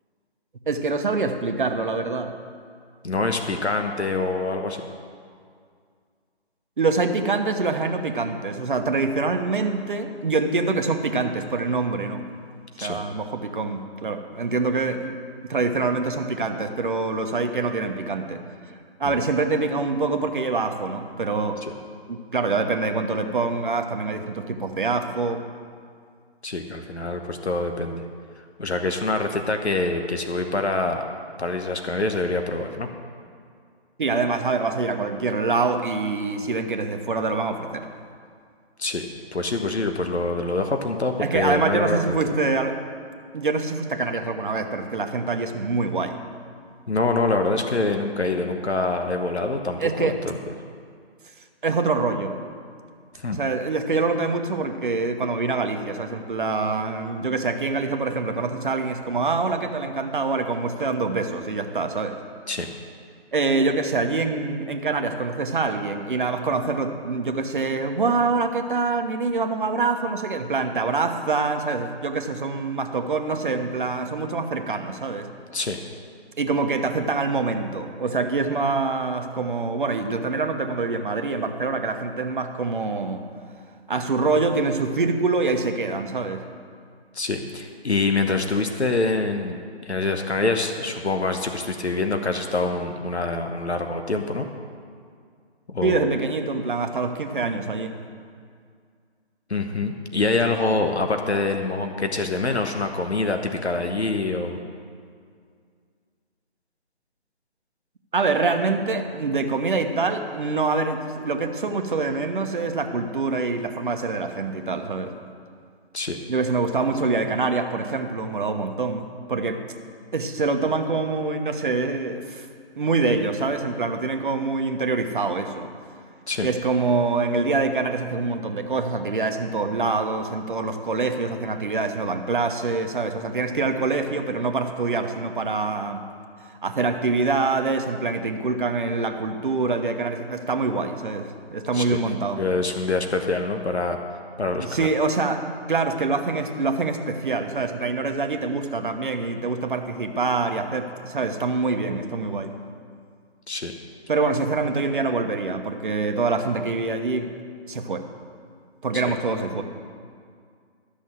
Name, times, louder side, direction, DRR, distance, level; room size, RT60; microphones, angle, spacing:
voice 1, 0.7-2.3 6.8-12.2 12.8-15.1 15.4-18.4 19.0-21.6 22.1-25.4 34.0-37.9 41.2-42.8 43.3-46.2 49.8-50.2 51.6-52.3 53.3-62.2 63.3-75.3 76.4-83.2 83.9-86.4 95.8-97.9 108.1-115.1 116.3-119.6 120.1-122.5 122.8-125.7 126.4-136.0 136.6-142.4 144.6-152.5 154.1-157.3 157.7-158.1 158.8-159.6, right 3 dB, 50° right, 6 dB, 1.0 m, -25 dB
voice 2, 3.0-4.9 12.8-13.0 19.0-19.1 21.6-21.7 26.4-28.1 28.4-31.0 31.4-32.9 38.8-39.1 39.3-42.3 46.9-50.4 53.1-53.4 62.5-62.7 75.5-75.8 87.1-94.5 95.7-96.0 99.5-104.6 115.9-116.2 126.3-126.5 141.7-141.8 142.4-144.0 144.4-144.9 153.5-153.7 158.9-159.0, left 3 dB, 80° left, 5 dB, 1.1 m, -25 dB
13.0 x 6.3 x 7.6 m, 2.2 s
figure-of-eight pair, 150°, 32 cm